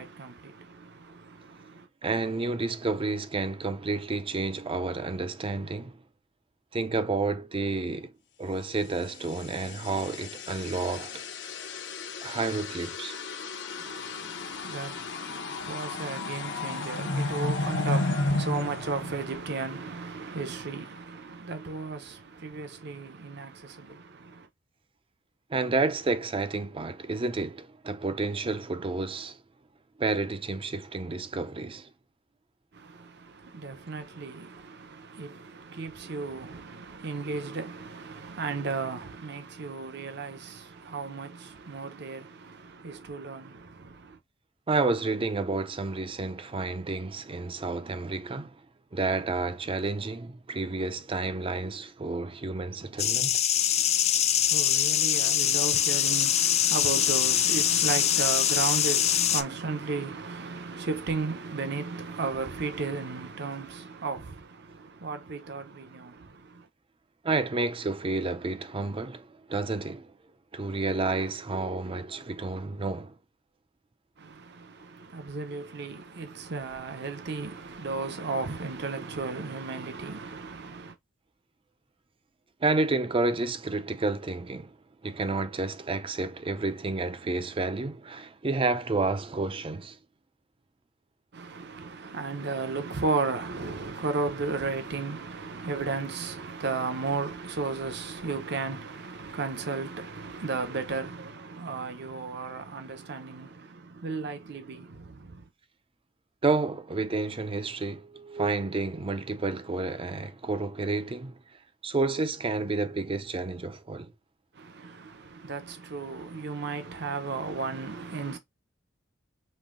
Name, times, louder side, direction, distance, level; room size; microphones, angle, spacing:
voice 1, 0.0-1.9 13.8-24.5 32.7-44.2 53.5-66.7 74.2-81.0 91.3-105.4 114.5-118.4, right 4 dB, 60° right, 0.8 m, -35 dB
voice 2, 2.0-6.0 6.7-8.1 8.4-11.2 12.2-13.1 25.5-29.4 30.0-31.9 44.7-48.6 48.9-53.4 67.2-70.1 70.5-73.1 82.6-84.8 85.0-90.0 106.4-111.4 111.8-114.1, right 3 dB, 30° right, 0.5 m, -30 dB
sound 1, 9.1-19.8, left 2 dB, 65° left, 0.8 m, -33 dB
sound 2, 53.0-59.4, left 10 dB, 35° left, 0.4 m, -24 dB
5.5 x 2.7 x 2.5 m
head